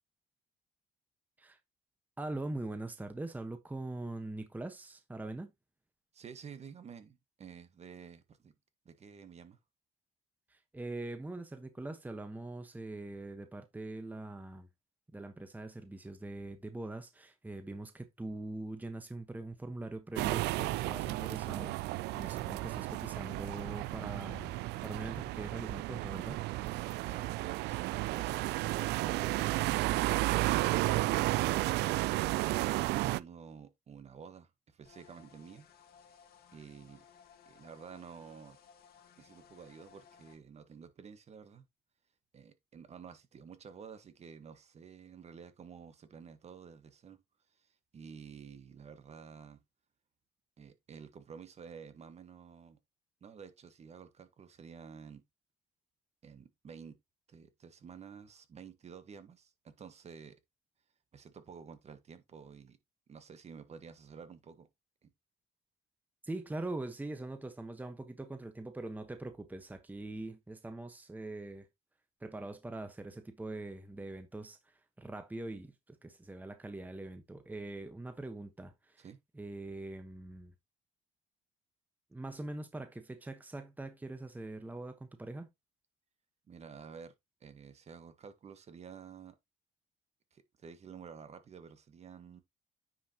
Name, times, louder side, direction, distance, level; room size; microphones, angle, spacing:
voice 1, 2.2-5.5 10.5-14.7 15.1-24.6 24.8-26.4 66.2-71.7 72.2-74.6 75.0-79.0 79.4-80.5 82.1-85.5, right 2 dB, 10° right, 1.3 m, -42 dB
voice 2, 6.1-8.5 8.8-9.6 27.0-31.6 32.1-35.7 36.5-37.1 37.5-38.6 39.2-41.6 42.3-47.2 47.5-49.6 50.6-52.8 53.2-55.2 56.2-57.0 57.3-60.4 61.1-62.8 63.1-64.7 65.0-65.1 79.0-79.2 86.5-87.1 87.4-89.4 90.3-92.4, right 6 dB, 40° right, 1.5 m, -51 dB
sound 1, 20.2-33.2, right 19 dB, 85° right, 0.4 m, -33 dB
sound 2, 34.8-40.4, left 7 dB, 65° left, 2.1 m, -60 dB
9.6 x 5.5 x 3.0 m
cardioid pair, 110°, 17 cm